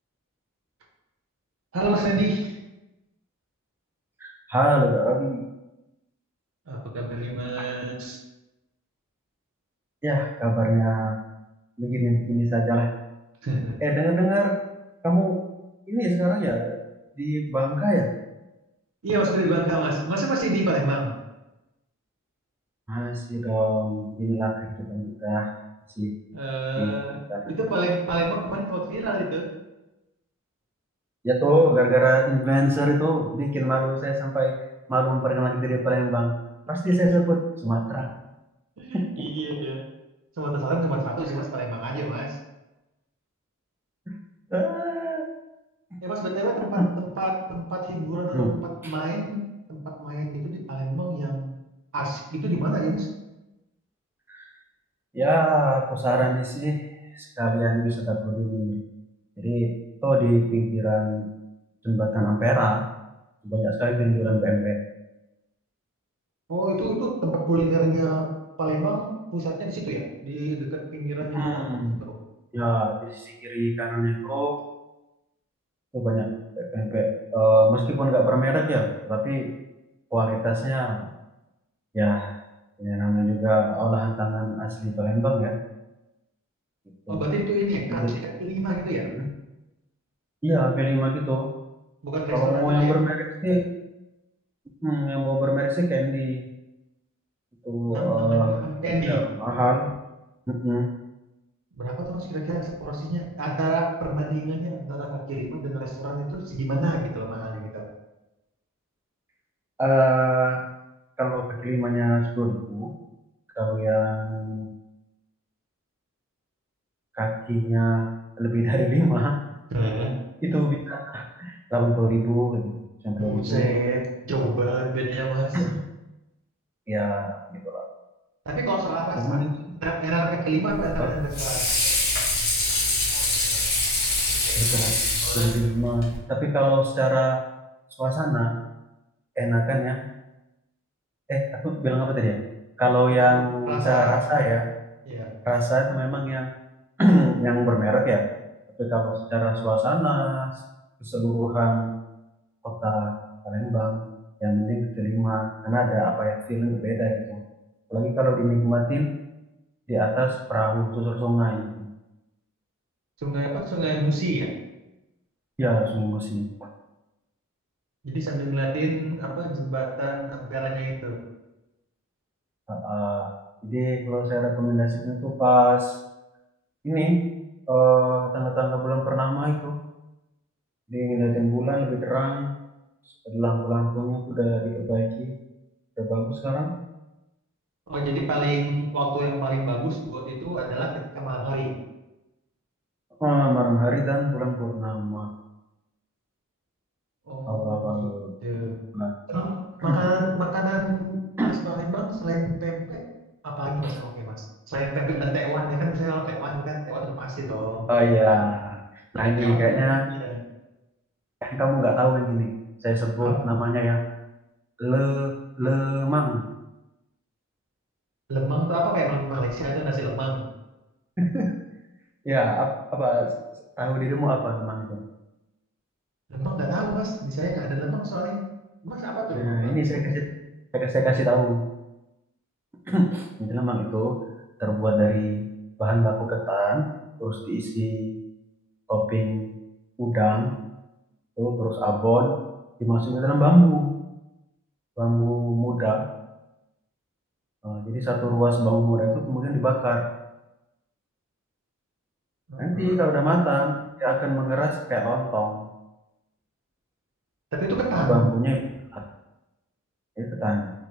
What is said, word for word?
Halo Sandy, Halo Doni, apa kabar nih Mas? ya kabarnya begini-begini saja lah. Eh dengar-dengar kamu ini sekarang ya di Bangka ya? Iya Mas di Bangka Mas, Masa masih di Palembang? Masih dong, inilah kehidupan kita masih di eh sekitar. itu Palem Palembang kemarin sempat viral itu. Ya tuh gara-gara influencer itu bikin malu saya sampai malu memperkenalkan diri Palembang. Pasti saya sebut Sumatera. Iya iya. Sumatera Selatan cuma satu sih Mas, Palembang aja Mas. Ah, Ya Mas, B T W tempat tempat tempat hiburan atau hmm. tempat main tempat main itu di Palembang yang asik itu di mana ya Mas? Ya, aku saranin sih sekalian wisata kuliner. Jadi, tuh di pinggiran jembatan Ampera banyak sekali penjualan pempek. Oh itu itu tempat kulinernya Palembang, pusatnya di situ ya, di dekat pinggiran jembatan Hmm. itu. Ya, di sisi kiri kanan itu tuh banyak pempek. Eh, meskipun nggak bermerek ya, tapi kualitasnya ya, ya namanya juga olahan tangan asli Palembang ya. Gitu. Oh berarti itu ini ya, kaki Jadi, kaki lima gitu ya, hmm, iya P lima gitu. bukan Kalau restoran mau gitu yang ya? bermerek sih, hmm, yang mau bermerek sih Candy itu Nam- namanya eh, namanya Candy. ya mahal. Mm-mm. Berapa tuh Mas kira-kira porsinya? Antara perbandingannya antara kaki lima dan restoran itu segimana gitu loh mahalnya gitu. Eh, kalau kaki limanya sepuluh ribu, kalau yang kakinya lebih dari lima Hmm. itu bisa delapan puluh ribu gitu, sembilan puluh ribu Buset, jauh banget bedanya Mas. ya gitu lah. Tapi kalau soal rasa, Cuman enak enak kaki lima apa enak apa restoran? itu lebih lima. Tapi kalau secara suasana enakan ya. Eh aku bilang apa tadi ya? Kalau yang secara Rasa, rasa ya, ya. rasa itu memang yang yang bermerek ya. Tapi kalau secara suasana keseluruhan kota Palembang yang mending kelima karena ada apa ya feeling berbeda gitu. Apalagi kalau dinikmatin di atas perahu susur sungai. Sungai apa? Sungai Musi ya. Ya semua sih. Jadi sambil ngeliatin apa jembatan Amperanya itu. Uh, uh, jadi kalau saya rekomendasikan tuh pas ini eh, tanggal-tanggal bulan purnama itu, jadi ngeliatin bulan lebih terang, lampu-lampunya udah diperbaiki, udah bagus sekarang. Oh jadi paling waktu yang paling bagus buat itu adalah ketika malam hari. Ah, malam hari dan bulan purnama Oh awal-awal gitu. bulan. Emang makanan makanan khas Palembang selain pempek apa lagi Mas yang oke Mas? Selain pempek dan tekwan ya kan, misalnya kalau tekwan kan tekwan udah pasti dong. Oh iya, nah ini Tekwan kayaknya iya. kamu nggak tahu yang ini. Saya sebut Apa? namanya ya le lemang. Lemang tuh apa, kayak orang Malaysia ada nasi lemang. Ya ap- apa tahu dirimu apa lemang itu? Lemang nggak tahu Mas, di saya nggak ada lemang soalnya. Mas apa tuh lemang Nah Mas? ini saya kasih saya, saya kasih tahu. Jadi lemang itu terbuat dari bahan baku ketan, terus diisi topping udang, tuh, terus abon, dimasukin ke dalam bambu, bambu muda. Nah, jadi satu ruas bambu muda itu kemudian dibakar. Nanti kalau udah matang, dia akan mengeras kayak lontong. Tapi itu Jadi ketan. bambunya itu ketan.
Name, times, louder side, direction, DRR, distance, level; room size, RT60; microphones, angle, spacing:
voice 1, 1.7-2.6 6.7-8.2 13.4-13.8 19.0-21.1 26.3-29.5 38.8-39.8 40.4-42.4 46.0-51.6 51.9-53.1 66.5-68.3 68.6-71.7 87.1-89.1 92.0-93.0 97.9-99.2 101.8-107.9 119.7-120.2 123.2-125.6 128.5-129.4 129.8-131.7 143.2-144.1 145.1-145.3 163.2-164.5 168.0-171.2 187.9-191.7 197.3-198.1 198.4-198.8 199.3-201.2 201.5-203.0 203.4-207.9 209.1-210.4 213.2-213.5 218.3-220.5 226.3-228.4 228.8-229.7 252.5-252.9 257.5-258.3, right 2 dB, 70° right, 1 dB, 0.6 m, -27 dB
voice 2, 4.2-5.4 7.6-7.7 10.0-11.2 11.8-12.9 13.8-14.6 15.0-15.4 15.9-16.8 17.2-18.1 22.9-25.5 26.0-26.1 26.8-26.9 27.3-27.4 31.2-34.6 34.9-36.4 36.7-38.1 38.9-39.3 44.1-44.2 44.5-45.3 46.8-46.9 48.3-48.6 48.8-48.9 54.3-54.4 55.1-56.9 57.1-58.8 59.4-59.7 60.0-61.3 61.8-62.8 63.4-64.8 71.3-72.0 72.5-74.6 75.9-76.3 76.6-79.5 80.1-81.1 81.9-82.3 82.8-85.6 87.1-87.2 87.9-88.1 89.1-89.3 90.4-91.5 92.3-93.2 93.4-93.7 94.8-96.4 97.6-98.6 99.1-99.9 100.5-100.9 109.8-110.7 111.2-112.9 113.6-114.7 117.2-118.1 118.4-119.4 120.4-122.8 123.0-123.7 125.5-125.8 126.9-127.8 129.2-129.5 131.0-131.1 134.5-135.0 135.3-137.4 138.0-138.5 139.4-140.1 141.3-142.4 142.8-144.7 145.4-146.5 147.0-148.2 148.8-150.5 151.0-151.9 152.6-153.1 153.4-154.0 154.4-157.4 157.9-159.2 159.9-161.9 165.6-166.7 172.7-173.3 173.6-176.0 176.8-177.2 177.7-179.8 180.9-182.6 183.3-185.4 186.0-186.8 193.2-195.3 197.5-198.3 198.9-199.2 199.8-200.0 201.4-201.6 203.8-204.0 207.9-208.8 209.1-210.1 211.4-212.6 212.8-214.0 214.8-216.4 221.2-221.5 222.3-223.3 223.8-225.0 229.3-230.2 230.7-231.6 232.9-234.2 234.6-235.5 235.8-236.9 237.2-238.2 238.9-239.5 240.0-240.6 241.4-242.4 242.8-244.0 245.0-246.1 247.6-250.0 252.6-255.7 258.0-258.6 258.9-259.0 260.2-260.7, right 1 dB, 10° right, 1 dB, 0.3 m, -23 dB
Water / Sink (filling or washing), 130.7-136.2, left 2 dB, 45° left, 0.7 m, -25 dB
3.1 x 2.5 x 2.8 m, 0.96 s
head